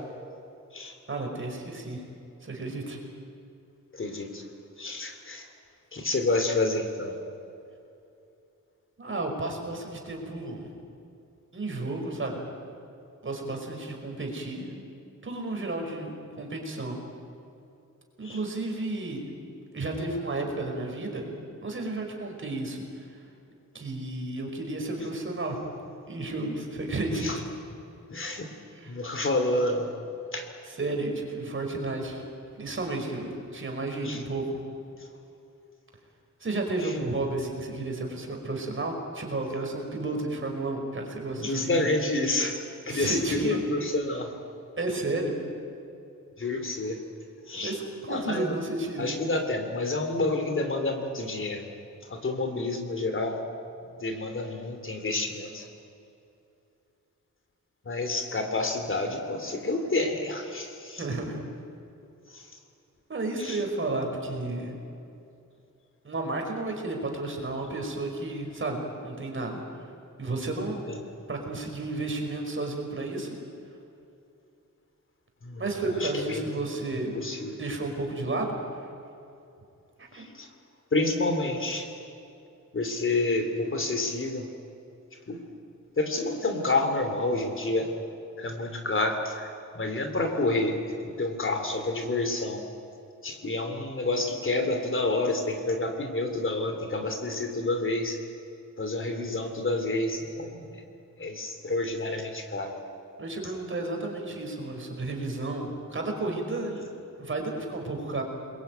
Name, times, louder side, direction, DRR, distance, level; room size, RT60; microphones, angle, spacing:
voice 1, 1.1-2.0 2.4-3.0 9.0-10.7 11.5-12.4 13.2-14.7 15.2-17.0 18.2-19.3 19.7-21.3 21.6-23.2 23.7-25.6 26.1-27.3 28.7-29.0 30.6-32.3 32.6-34.6 36.4-41.9 42.9-43.6 44.8-45.3 47.5-49.1 61.0-61.4 63.1-64.8 66.0-69.6 70.2-70.9 71.3-73.4 75.6-77.2 77.5-78.6 80.0-80.3 103.2-108.2, right 2 dB, 40° right, 2 dB, 5.2 m, -32 dB
voice 2, 3.9-4.4 4.8-5.5 5.9-7.2 18.2-18.4 27.1-27.4 28.1-28.5 28.8-29.9 30.3-30.5 34.0-34.2 36.8-36.9 41.4-42.6 42.8-44.3 46.4-47.0 47.5-47.8 48.1-48.5 49.0-51.6 52.0-53.4 54.0-55.7 57.8-61.0 62.3-62.5 63.4-63.6 70.8-71.0 75.4-75.6 76.0-76.5 77.1-77.5 80.1-80.5 80.9-81.9 82.7-84.5 85.3-85.4 86.0-87.9 88.4-89.5 89.7-90.8 91.0-92.6 93.2-98.2 98.8-100.8 101.2-102.7, left 2 dB, 40° left, 5 dB, 3.0 m, -29 dB
28.5 x 22.0 x 9.4 m, 2.7 s
wide cardioid pair, 160°, 31 cm